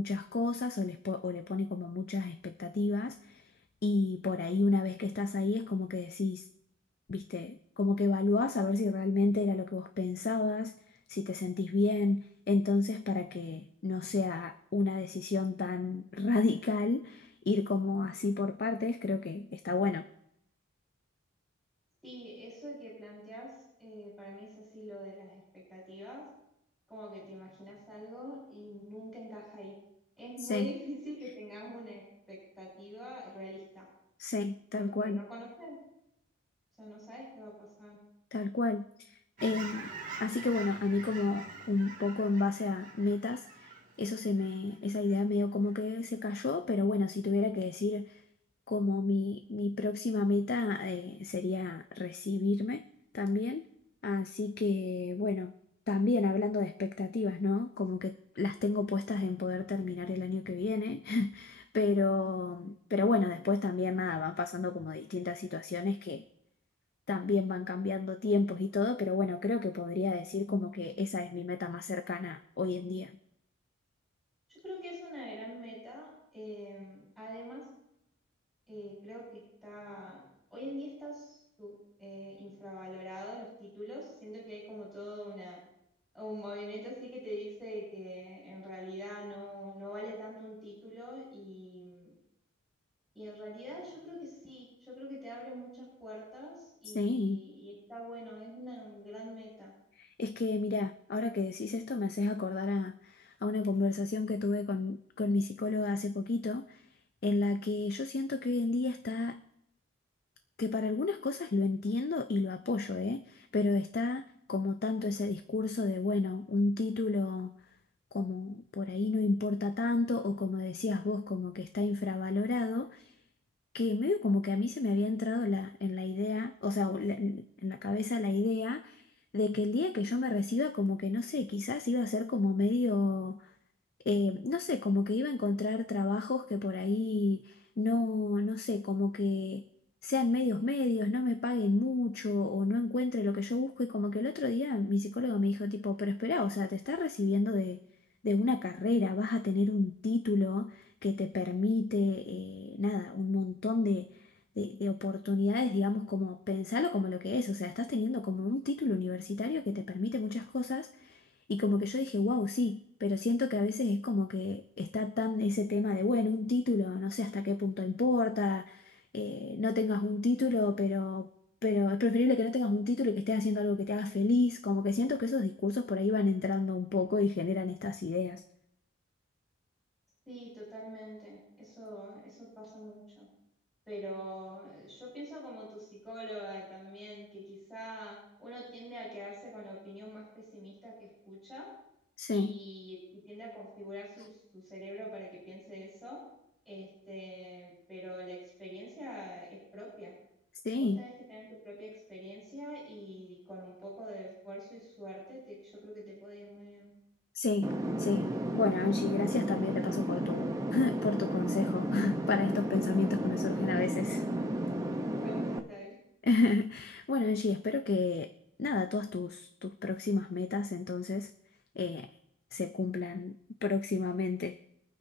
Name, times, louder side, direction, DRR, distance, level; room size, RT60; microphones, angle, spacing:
voice 1, 0.0-3.5 3.8-6.5 7.1-10.7 11.1-20.1 30.4-30.7 34.2-35.2 38.3-39.9 40.2-48.2 48.7-52.8 53.1-53.6 54.0-55.5 55.9-66.2 67.1-73.1 96.9-97.4 100.0-106.8 107.2-109.4 110.6-114.2 114.5-117.6 118.1-123.1 123.7-129.1 129.3-133.4 134.1-139.6 140.0-147.8 148.2-171.3 171.6-178.4 192.2-192.6 200.6-201.0 207.3-207.7 208.0-208.3 208.5-214.2 216.2-218.3 218.6-221.3 221.8-222.1 222.5-223.4 223.6-224.7, left 3 dB, 50° left, 10 dB, 0.4 m, -31 dB
voice 2, 22.0-23.5 23.8-26.3 26.9-29.7 30.2-33.9 34.7-35.8 36.8-38.0 74.6-77.7 78.7-80.2 80.5-85.6 86.1-92.1 93.1-99.7 180.3-183.3 183.9-191.7 192.3-196.2 196.7-200.1 200.8-206.9 215.1-216.0, equal, ahead, -7 dB, 5.9 m, -45 dB
Fowl / Chirp tweet, 39.4-45.2 45.6-45.9, right 4 dB, 40° right, 2.1 m, -45 dB
sound 1, 207.6-215.6, right 1 dB, 15° right, 0.8 m, -33 dB
24.0 x 9.1 x 2.7 m, 0.78 s
head